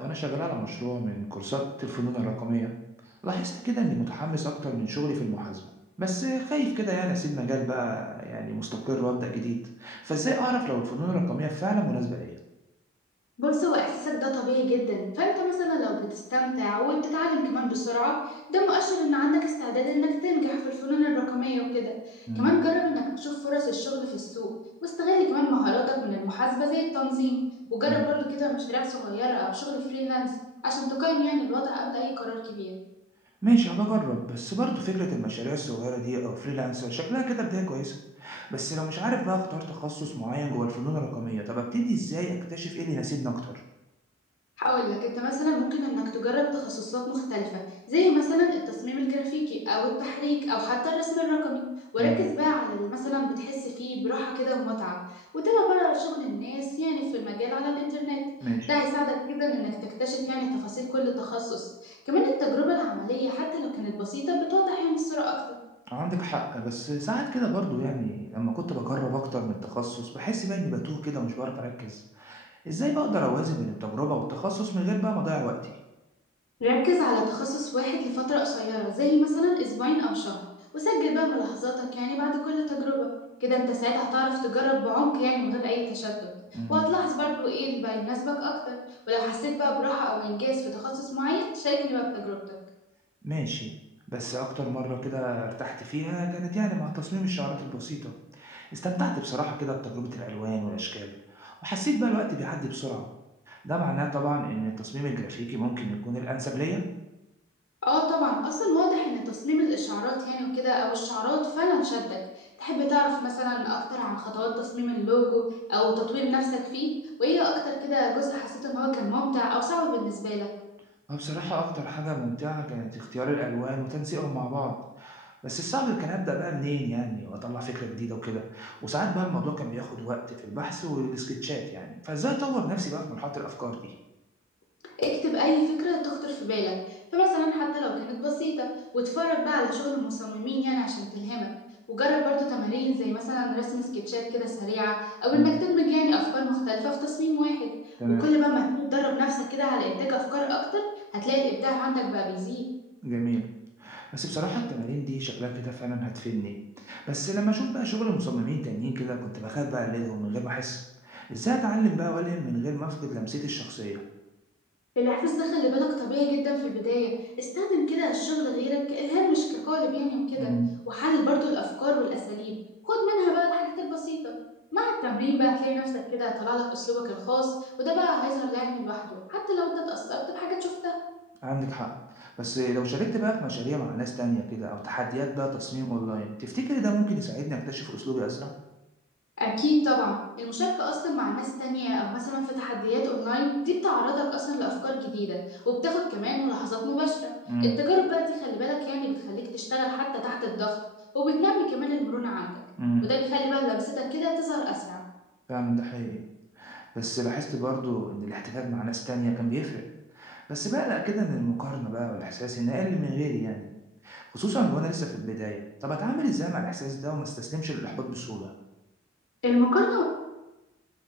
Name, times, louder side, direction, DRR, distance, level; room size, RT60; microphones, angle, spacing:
voice 1, 0.0-2.7 3.2-5.6 6.0-12.3 22.3-22.5 27.9-28.1 33.4-43.6 52.0-52.3 58.4-58.7 65.9-75.8 86.5-86.9 93.2-93.7 94.1-103.1 103.5-106.8 121.1-133.9 145.3-145.6 148.0-148.2 153.0-153.5 153.8-164.0 170.4-170.7 181.4-181.9 182.2-188.5 197.5-197.8 202.8-203.1 205.5-206.2 206.6-209.8 210.2-213.7 214.0-218.5, right 1 dB, 15° right, 1 dB, 0.4 m, -30 dB
voice 2, 13.4-24.5 24.8-27.4 27.7-30.4 30.6-32.7 44.6-47.6 47.9-51.6 51.9-55.0 55.3-58.2 58.7-65.3 76.6-80.4 80.7-83.1 83.4-86.3 86.7-88.7 89.1-92.4 107.8-115.4 115.7-116.9 117.2-120.5 134.8-138.7 138.9-141.5 141.9-147.7 148.1-150.8 151.1-152.7 165.0-167.1 167.4-170.5 170.9-172.5 172.8-174.3 174.7-180.9 189.4-197.3 197.6-200.8 201.1-202.5 203.0-205.0 219.4-220.0, left 1 dB, 90° left, 0 dB, 0.6 m, -27 dB
4.8 x 2.8 x 3.6 m, 0.97 s
head